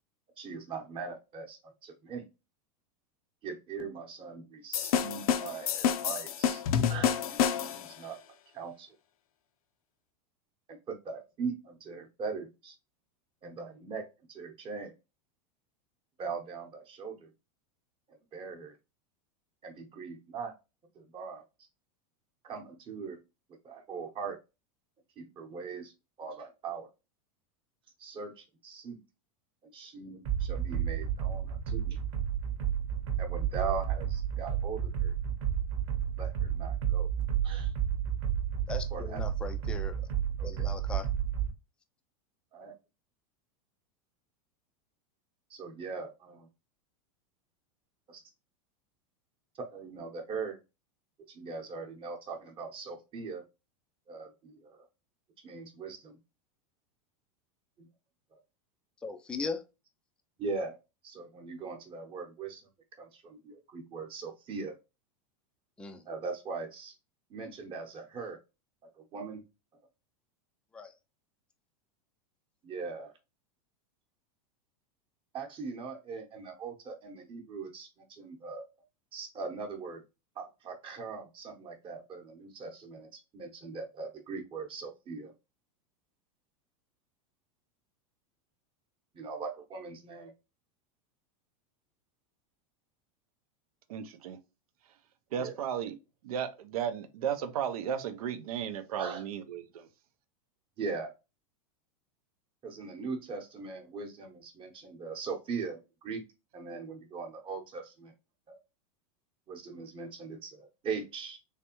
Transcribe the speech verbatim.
and she is not manifest unto many. Give ear, my son, receive my advice, use not my counsel, and put thy feet unto her fetters, and thy neck unto her chain. Bow down thy shoulder, and bear her, and be grieved not with her bonds. Come unto her with thy whole heart, and keep her ways with all thy power. Search and seek, and she shall be made known unto thee. And when thou hast got hold of her, let her not go. That's good enough right there, Brother Malachi. All right. So yeah, um, that's, you know, the her, which you guys already know, talking about Sophia, uh, the, uh, which means wisdom. Sophia? Yeah. So when you go into that word wisdom, it comes from the Greek word Sophia. Mm. Uh, that's why it's mentioned as a her, like a woman. Uh, right. Yeah. Actually, you know, in, in the Old in the Hebrew, it's mentioned uh, another word, hakam, something like that. But in the New Testament, it's mentioned that uh, the Greek word Sophia. You know, like a woman's name. Interesting. That's yeah. probably that that that's a probably that's a Greek name that probably means wisdom. Yeah. Because in the New Testament, wisdom is mentioned uh, Sophia, Greek, and then when you go in the Old Testament, uh, wisdom is mentioned. It's uh, H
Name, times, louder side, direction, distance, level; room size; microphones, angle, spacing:
voice 1, 0.4-2.3 3.4-6.6 6.9-8.2 8.5-8.9 10.7-12.8 13.4-14.9 16.2-17.3 18.3-18.8 19.6-20.5 20.9-21.4 22.4-23.2 23.6-24.4 25.2-25.9 26.2-26.9 28.0-29.0 29.6-32.0 33.2-35.1 36.2-37.1 37.4-37.7 38.9-39.2 40.4-40.7 42.5-42.7 45.5-46.5 48.1-48.2 49.5-50.6 51.3-53.4 54.1-54.8 55.4-56.2 57.8-57.9 58.3-58.4 60.4-60.8 61.0-62.7 63.0-64.7 66.0-66.9 67.3-68.4 69.0-69.4 72.6-73.1 75.3-78.6 79.1-80.0 80.4-85.3 89.1-90.3 95.4-95.5 99.0-99.2 100.8-101.1 102.6-106.2 106.5-108.1 108.5-108.6 109.5-111.4, right 4 dB, 30° right, 0.9 m, -40 dB
sound 1, 4.7-7.9, left 8 dB, 80° left, 0.5 m, -29 dB
sound 2, 30.2-41.5, right 9 dB, 60° right, 0.9 m, -31 dB
voice 2, 38.7-40.0 40.4-41.1 59.0-59.6 65.8-66.0 70.7-70.9, left 4 dB, 5° left, 0.3 m, -38 dB
voice 3, 93.9-94.4 95.3-96.0 96.2-99.9, right 8 dB, 85° right, 0.6 m, -34 dB
3.3 x 3.3 x 2.9 m
supercardioid pair, 130°, 18 cm